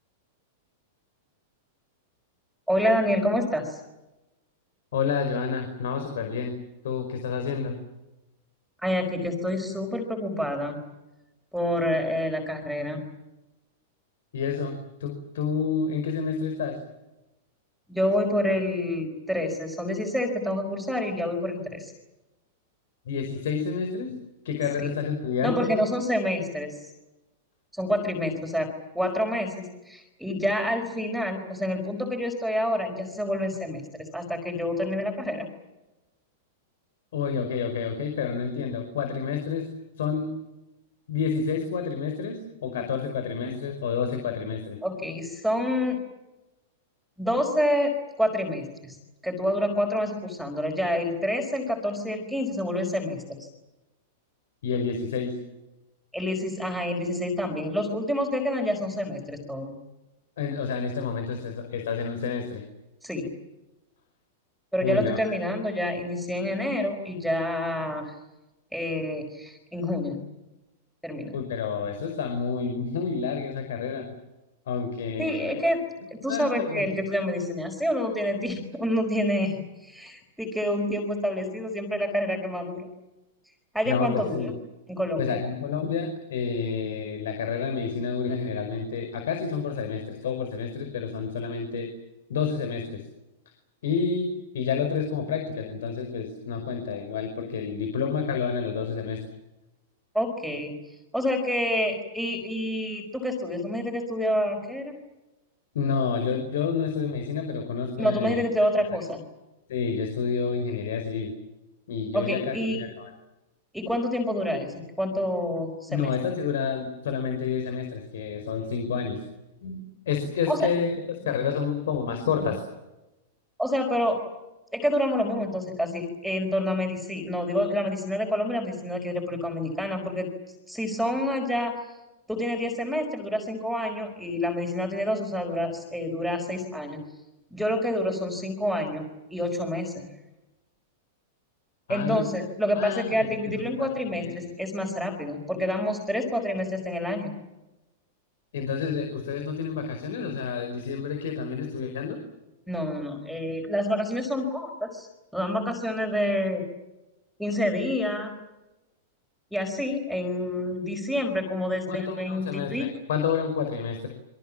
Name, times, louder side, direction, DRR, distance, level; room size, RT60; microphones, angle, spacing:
voice 1, 2.7-3.8 8.8-10.8 11.5-13.0 17.9-21.9 25.4-26.8 27.7-28.7 28.9-35.5 44.8-46.0 47.2-49.0 49.2-53.5 56.1-59.8 63.0-63.3 64.7-68.1 68.7-70.2 71.0-71.3 75.2-75.8 76.2-82.9 83.7-84.5 84.9-85.4 100.1-100.8 101.1-104.9 108.0-109.2 112.1-112.8 113.7-116.1 120.5-120.7 123.6-124.2 124.7-130.3 130.7-131.7 132.3-137.0 137.5-140.1 141.9-147.3 152.7-156.6 157.4-158.3 159.5-162.9, left 1 dB, ahead, 3 dB, 4.7 m, -28 dB
voice 2, 4.9-6.6 6.8-7.8 14.3-16.8 23.0-24.2 24.4-25.7 37.1-39.7 40.0-40.3 41.1-44.8 54.6-55.4 60.4-62.7 64.8-65.2 71.3-74.1 74.7-75.6 76.3-76.9 83.8-84.5 85.2-91.9 92.3-93.0 93.8-99.2 105.7-108.4 109.7-111.3 111.9-113.1 115.9-119.2 119.6-119.8 120.0-122.6 141.9-142.3 142.7-144.3 148.5-152.2 161.9-164.1, left 6 dB, 75° left, 5 dB, 4.9 m, -29 dB
29.5 x 23.0 x 7.4 m, 1.0 s
hypercardioid pair, 140°, 0 cm